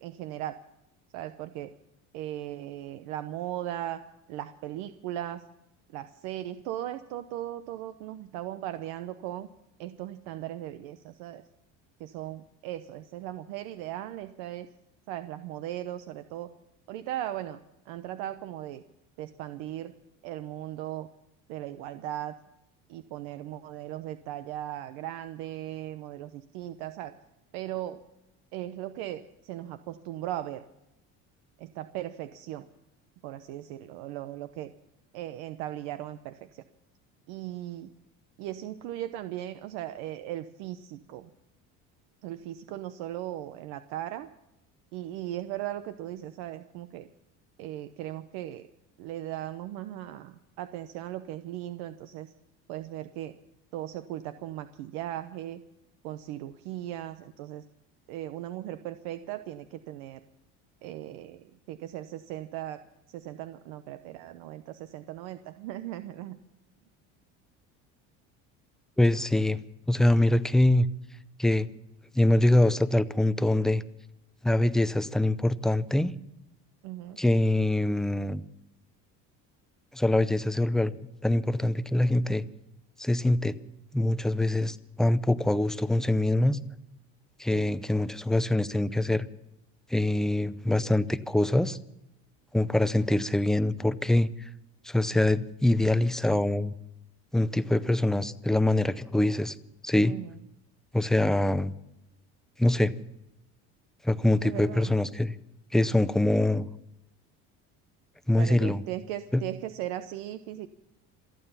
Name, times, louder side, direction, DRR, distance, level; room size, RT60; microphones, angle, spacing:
voice 1, 0.0-0.6 1.1-1.7 2.1-4.0 4.3-5.4 5.9-9.5 9.8-11.4 12.0-14.7 15.1-16.5 16.9-17.6 17.9-18.8 19.2-19.9 20.2-21.1 21.5-22.4 22.9-27.1 27.5-28.0 28.5-30.6 31.6-32.7 33.2-34.7 35.1-36.6 37.3-37.9 38.4-41.3 42.2-44.3 44.9-47.1 47.6-48.7 49.0-52.3 52.7-53.3 53.7-55.6 56.0-57.6 58.1-60.2 60.8-62.8 63.1-66.4 76.8-77.2 87.5-87.7 100.1-100.3 104.4-105.0 108.4-110.7, right 13 dB, 85° right, 10 dB, 0.9 m, -38 dB
voice 2, 69.0-69.6 69.9-70.9 71.4-71.7 72.1-73.8 74.4-76.1 77.2-78.4 79.9-80.9 81.2-82.4 83.0-83.5 83.9-86.6 87.4-89.3 89.9-91.8 92.5-94.5 94.8-96.7 97.3-99.6 99.8-100.1 100.9-101.7 102.6-102.9 104.0-105.3 105.7-106.7 108.3-108.8 109.3-109.4, left 1 dB, ahead, 14 dB, 0.5 m, -24 dB
27.0 x 9.3 x 5.6 m, 0.86 s
cardioid pair, 145°, 33 cm